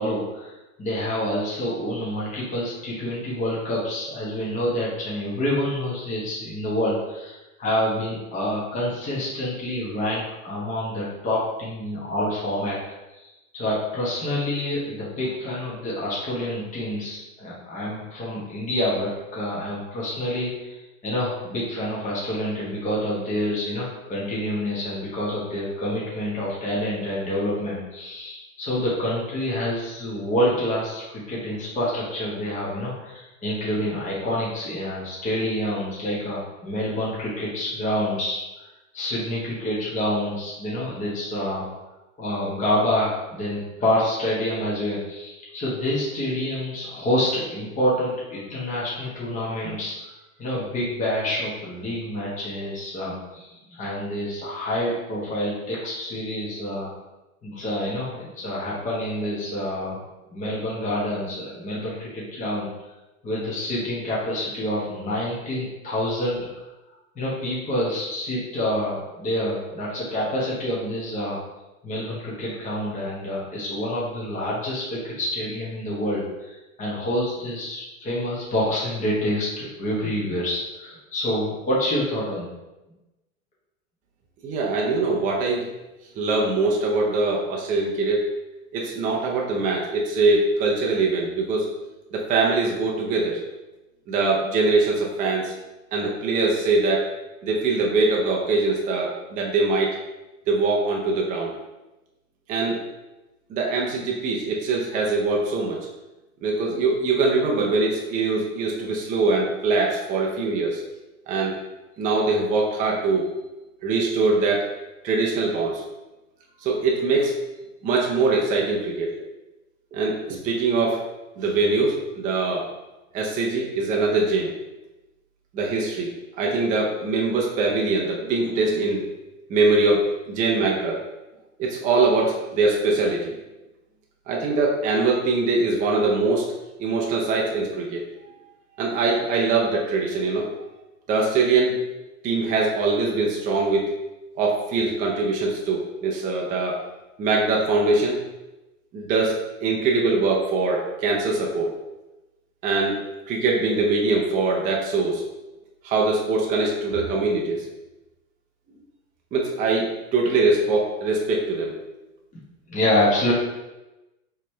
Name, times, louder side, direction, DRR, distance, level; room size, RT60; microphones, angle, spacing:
voice 1, 0.0-12.8 13.1-20.8 21.0-38.4 38.9-41.7 42.2-50.1 50.4-56.9 57.4-60.0 60.3-62.7 63.2-66.4 67.1-71.4 71.8-82.5 162.7-163.3, left 1 dB, 15° left, -6 dB, 1.2 m, -27 dB
voice 2, 84.4-85.7 86.2-88.3 88.7-91.7 92.1-93.4 94.1-95.5 95.9-97.1 97.4-100.0 100.5-101.6 102.5-102.8 103.5-105.9 106.4-110.8 111.3-111.5 112.0-113.3 113.8-114.7 115.0-115.8 116.6-117.4 117.8-119.1 119.9-121.0 121.4-122.7 123.1-124.5 125.5-129.1 129.5-131.0 131.6-133.4 134.3-136.5 136.8-138.0 138.8-140.6 141.1-141.8 142.2-143.9 144.4-146.8 147.2-148.2 148.9-151.7 152.6-155.3 155.8-157.7 159.3-161.8, right 3 dB, 20° right, -2 dB, 0.5 m, -23 dB
4.0 x 3.2 x 3.2 m, 1.0 s
hypercardioid pair, 110°, 43 cm